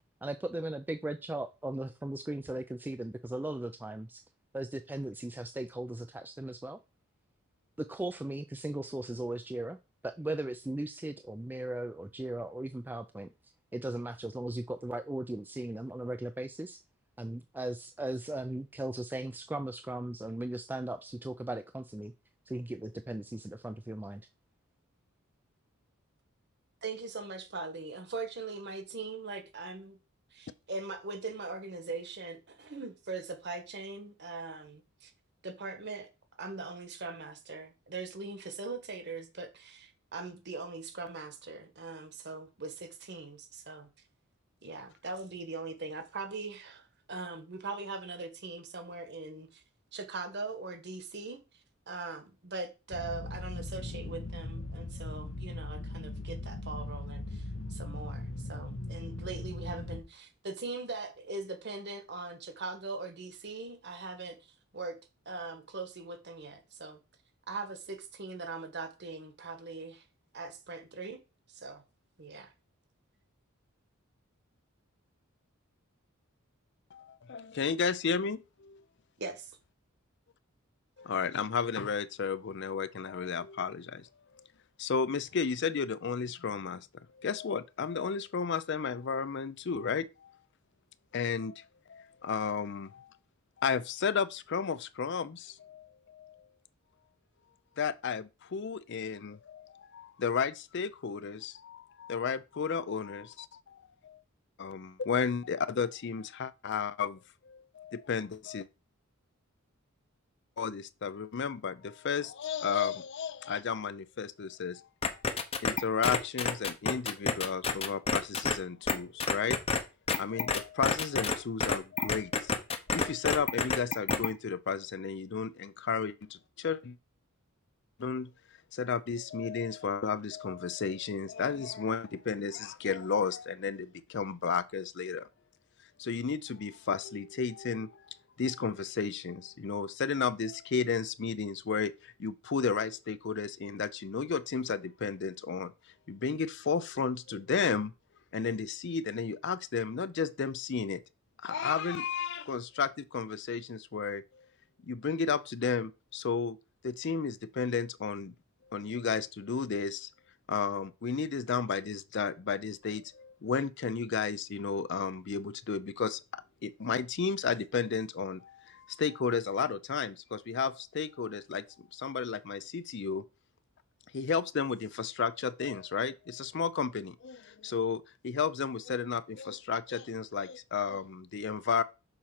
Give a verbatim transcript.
and I put them in a big red chart on the on the screen so they can see them, because a lot of the times those dependencies have stakeholders attached to them as well. The core for me, the single source, is always Jira, but whether it's Lucid or Miro or Jira or even PowerPoint, it doesn't matter as long as you've got the right audience seeing them on a regular basis. And as as um, Kels was saying, Scrum are Scrums, and when you're stand-ups, you talk about it constantly, so you can keep the dependencies at the front of your mind. Thank you so much, Polly. Unfortunately, my team, like I'm in my within my organization for the supply chain um, department, I'm the only Scrum Master. There's lean facilitators, but I'm the only Scrum Master. Um, so with six teams, so yeah, that would be the only thing. I probably um, we probably have another team somewhere in Chicago or D C, um, but uh, I don't associate with them until, you know, I kind of get that ball rolling some more. So, and lately we haven't been, the team that is dependent on Chicago or D C, I haven't worked um, closely with them yet. So I have a sixteen that I'm adopting probably at Sprint three. So yeah. Can you guys hear me? Yes. All right, I'm having a very terrible network and I really apologize. So, Miz K, you said you're the only Scrum Master. Guess what? I'm the only Scrum Master in my environment too, right? And um, I've set up Scrum of Scrums that I pull in the right stakeholders, the right product owners, um, when the other teams have dependencies, all this stuff. Remember, the first um, Agile Manifesto says interactions and individuals over processes and tools, right? I mean, the processes and tools are great. If you set up and you guys are going through the process and then you don't encourage them to check, don't set up these meetings for have these conversations, that is when dependencies get lost and then they become blockers later. So you need to be facilitating these conversations, you know, setting up these cadence meetings where you pull the right stakeholders in that you know your teams are dependent on. You bring it forefront to them and then they see it and then you ask them, not just them seeing it, having constructive conversations where you bring it up to them. So the team is dependent on on you guys to do this. Um, we need this done by this by this date. When can you guys, you know, um, be able to do it? Because it, my teams are dependent on stakeholders a lot of times, because we have stakeholders like somebody like my C T O. He helps them with infrastructure things, right? It's a small company. So he helps them with setting up infrastructure things like um, the environment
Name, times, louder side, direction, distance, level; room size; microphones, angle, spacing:
voice 1, 0.2-4.2 4.5-6.8 7.8-9.8 10.0-16.8 17.2-22.1 22.5-24.2, right 1 dB, 10° right, 0.3 m, -37 dB
voice 2, 26.8-30.0 30.3-35.1 35.4-36.1 36.4-43.9 44.6-49.6 49.9-51.4 51.9-57.4 57.7-64.4 64.7-65.0 65.2-67.0 67.5-70.0 70.3-71.2 71.5-71.8 72.2-72.5 79.2-79.5, right 3 dB, 50° right, 1.3 m, -41 dB
sound 1, 52.9-60.0, left 2 dB, 75° left, 1.0 m, -39 dB
voice 3, 76.9-78.8 81.0-84.1 84.8-86.9 87.1-90.3 91.1-93.1 93.6-96.4 97.8-104.2 104.6-107.2 107.4-108.7 110.6-115.2 115.6-119.6 120.2-122.6 122.9-127.0 128.0-128.3 128.7-135.3 136.0-138.0 138.4-145.7 146.1-147.9 148.3-151.0 151.4-154.4 154.9-156.6 156.8-158.3 158.7-160.1 160.5-173.2 174.1-181.8, left 6 dB, 55° left, 0.5 m, -33 dB
sound 2, 115.0-118.5 118.9-119.0 119.2-119.8 120.1-121.4 121.6-124.3, left 4 dB, 30° left, 0.8 m, -28 dB
6.6 x 4.2 x 5.8 m
head